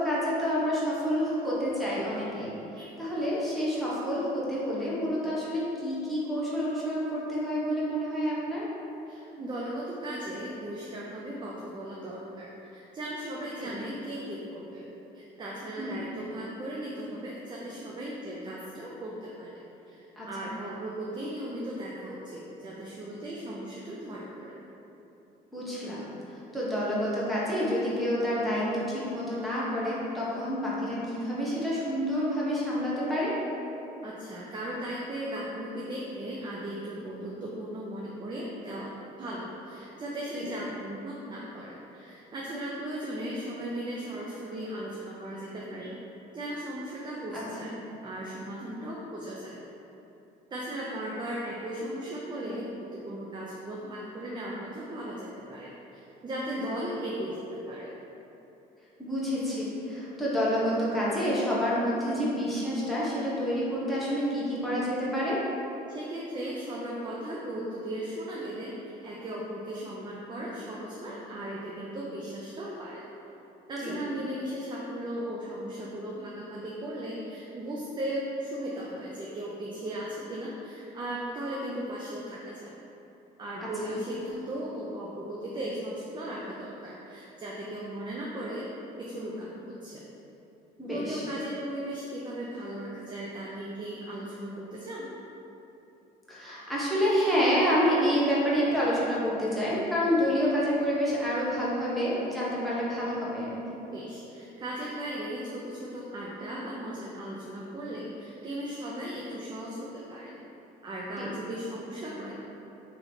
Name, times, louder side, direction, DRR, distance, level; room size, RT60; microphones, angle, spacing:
voice 1, 0.0-2.5 3.0-8.7 13.6-13.7 15.8-16.0 20.2-20.3 25.5-26.1 26.5-33.3 40.3-40.4 47.3-47.7 56.5-56.6 59.0-65.4 73.8-73.9 83.6-83.9 90.8-91.2 96.3-103.6 111.2-111.3, equal, ahead, -9 dB, 1.0 m, -28 dB
voice 2, 9.1-14.8 15.1-24.6 34.0-38.9 39.2-45.9 46.3-47.7 48.0-49.6 50.5-57.9 65.9-73.0 73.7-82.8 83.4-88.7 89.0-90.0 90.8-95.1 103.9-110.4 110.8-112.3, right 1 dB, 25° right, -4 dB, 0.5 m, -37 dB
3.2 x 3.0 x 3.9 m, 2.9 s
cardioid pair, 110°, 17 cm